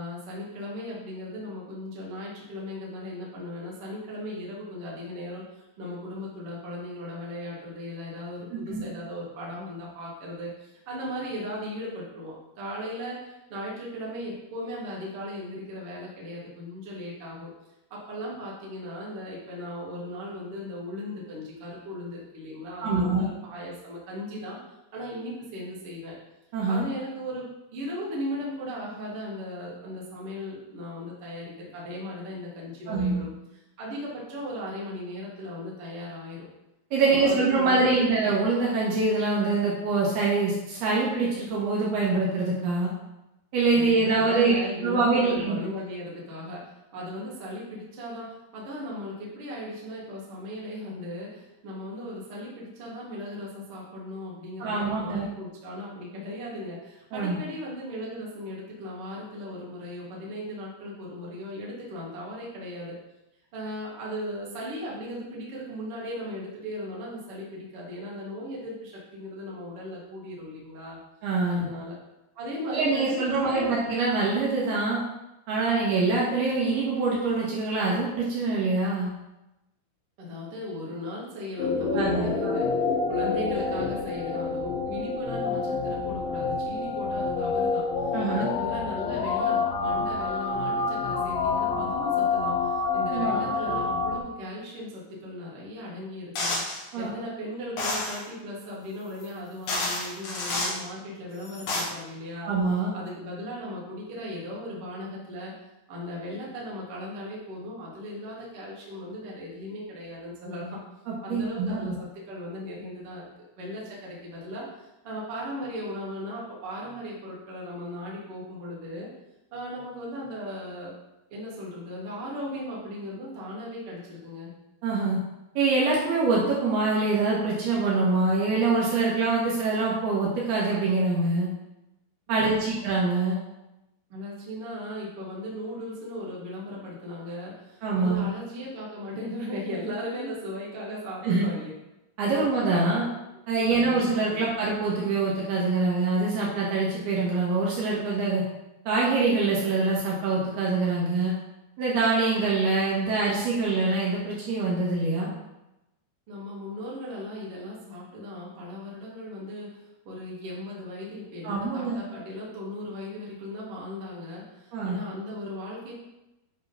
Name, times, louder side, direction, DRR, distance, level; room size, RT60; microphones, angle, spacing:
voice 1, 0.0-17.5 17.9-26.2 26.7-33.3 33.8-36.5 37.0-38.1 43.7-63.0 63.5-71.0 71.5-72.0 72.4-73.7 80.2-82.7 83.1-102.5 102.9-105.5 105.9-110.8 111.2-111.9 112.3-113.2 113.6-119.1 119.5-120.9 121.3-124.5 132.3-132.7 134.1-141.7 142.3-142.5 142.8-143.1 143.7-144.4 156.3-165.9, left 1 dB, 45° right, -5 dB, 2.1 m, -37 dB
voice 2, 8.5-8.8 22.8-23.3 26.5-26.8 32.9-33.2 36.9-42.9 43.5-45.6 54.6-55.3 57.1-57.4 71.2-71.7 72.7-75.0 75.5-79.1 81.9-82.5 88.1-88.5 93.1-93.4 96.9-97.1 102.4-102.9 111.1-112.0 124.8-125.2 125.6-131.5 132.3-133.4 137.8-138.2 141.2-141.5 142.2-143.1 143.5-148.5 148.9-151.3 151.8-155.3 161.4-162.0 164.7-165.0, right 3 dB, 70° right, -5 dB, 2.9 m, -25 dB
sound 1, 81.6-94.2, left 4 dB, 85° left, 3.5 m, -27 dB
sound 2, 96.4-96.8 97.8-98.2 99.2-99.3 99.7-100.8 101.4-101.8, left 2 dB, 70° left, 1.5 m, -29 dB
9.9 x 3.7 x 5.6 m, 0.94 s
omnidirectional pair, 5.3 m